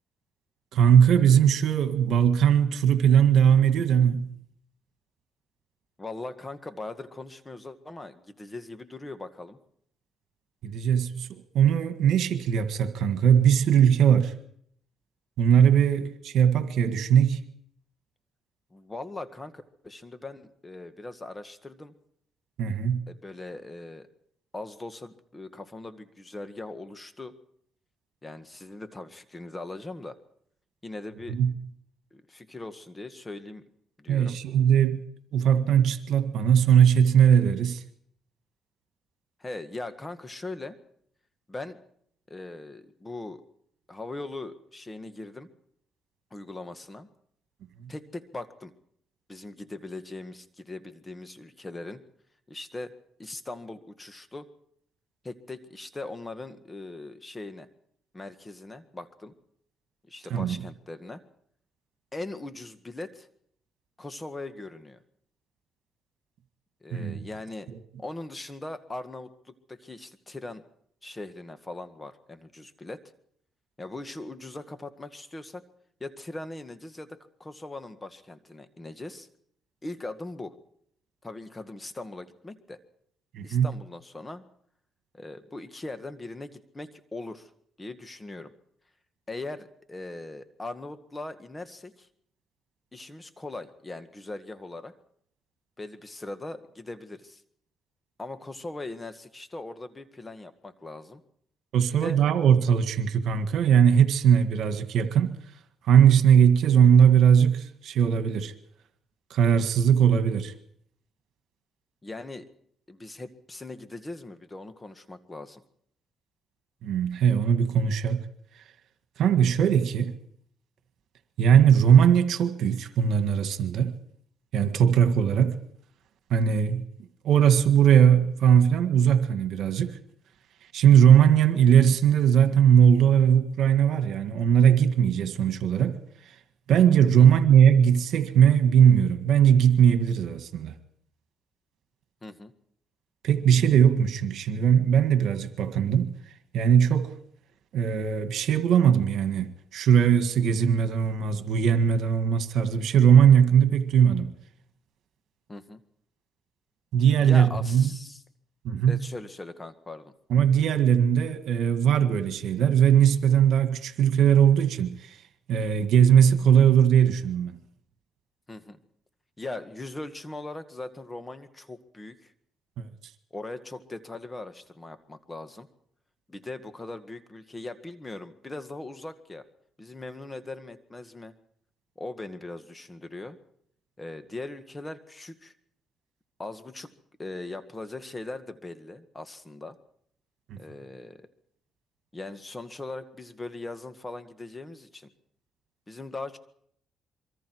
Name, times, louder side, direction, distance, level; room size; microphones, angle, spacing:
voice 1, 0.7-4.3 10.6-14.3 15.4-17.4 22.6-23.0 31.3-31.5 34.1-35.0 35.3-37.8 47.8-47.9 60.3-60.6 66.9-67.2 83.4-83.7 101.7-105.4 105.9-108.5 109.3-110.5 116.8-118.2 119.2-120.1 121.4-123.9 124.5-125.6 126.3-126.8 127.2-130.0 130.7-136.0 136.7-140.7 143.2-146.1 146.5-147.1 147.7-154.3 156.9-157.9 158.6-159.0 160.3-165.2 165.5-167.6 172.8-172.9 190.5-190.6, right 8 dB, 75° right, 1.7 m, -20 dB
voice 2, 6.0-9.6 18.7-21.9 23.1-24.1 24.5-27.4 28.2-30.2 30.8-31.4 32.1-33.6 34.0-34.4 39.4-40.8 41.5-41.8 42.3-43.4 43.9-45.5 46.3-47.1 47.9-48.7 49.3-52.0 52.5-52.9 53.2-54.5 55.2-57.7 58.1-59.3 60.1-61.2 62.1-63.3 64.0-65.0 66.8-67.7 68.0-70.6 71.0-73.0 73.8-75.6 76.0-79.3 79.8-80.6 81.2-82.8 83.4-84.4 85.1-87.5 87.8-88.5 89.3-92.1 92.9-94.9 95.8-97.4 98.2-101.2 102.0-102.2 112.0-112.5 112.9-115.6 137.2-137.3 142.2-142.5 155.5-155.8 157.2-158.2 158.9-160.1 168.5-168.8 169.4-172.3 173.3-175.7 176.3-179.5 179.8-181.3 181.9-183.4 184.0-185.5 186.4-186.9 187.2-189.8 190.6-191.3 192.1-195.1 195.9-196.4, left 2 dB, 20° left, 1.7 m, -40 dB
26.0 x 23.5 x 4.7 m
cardioid pair, 90°, 0 cm